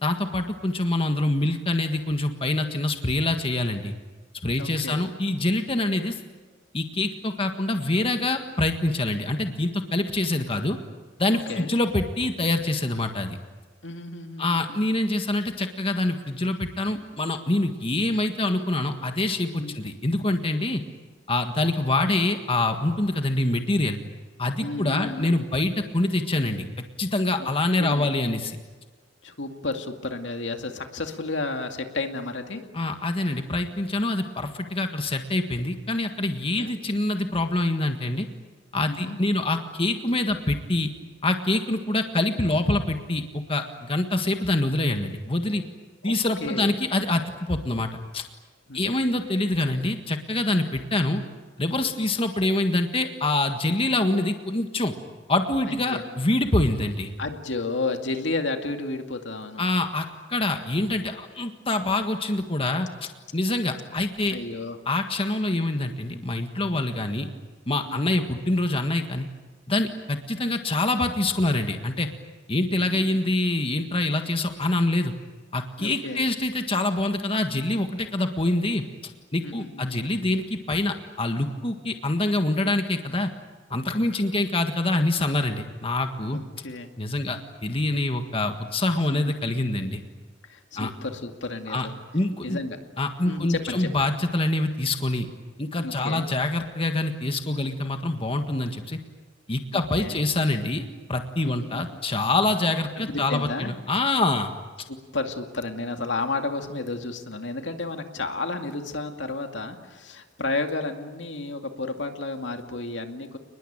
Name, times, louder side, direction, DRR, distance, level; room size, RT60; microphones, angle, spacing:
voice 1, 0.0-3.9 4.4-6.2 6.7-10.8 11.2-13.4 14.4-20.8 21.3-24.0 24.4-26.7 27.0-28.6 32.7-38.3 38.7-40.9 41.2-45.6 46.0-48.2 48.7-51.2 51.6-54.9 55.3-57.1 59.6-64.4 64.8-67.3 67.7-69.3 69.7-72.1 72.5-75.1 75.5-78.8 79.3-83.3 83.7-86.4 87.0-90.0 90.8-90.9 91.7-91.9 92.1-92.6 93.0-95.3 95.6-99.0 99.5-104.5, left 2 dB, 30° left, 6 dB, 1.7 m, -25 dB
voice 2, 4.5-5.0 11.3-11.7 13.8-14.8 19.6-19.9 24.6-25.5 27.4-27.5 27.8-28.1 29.2-32.6 36.6-36.8 38.9-39.2 46.0-46.7 48.7-48.8 55.7-56.0 57.2-59.6 64.3-64.8 67.8-68.2 72.7-73.2 75.8-76.2 79.4-80.0 86.3-86.9 89.1-89.3 90.4-92.0 92.4-92.8 93.3-94.1 95.8-96.3 99.7-100.2 101.4-101.8 103.0-103.7 104.9-113.4, left 3 dB, 70° left, 5 dB, 2.3 m, -32 dB
30.0 x 21.0 x 8.9 m, 1.4 s
head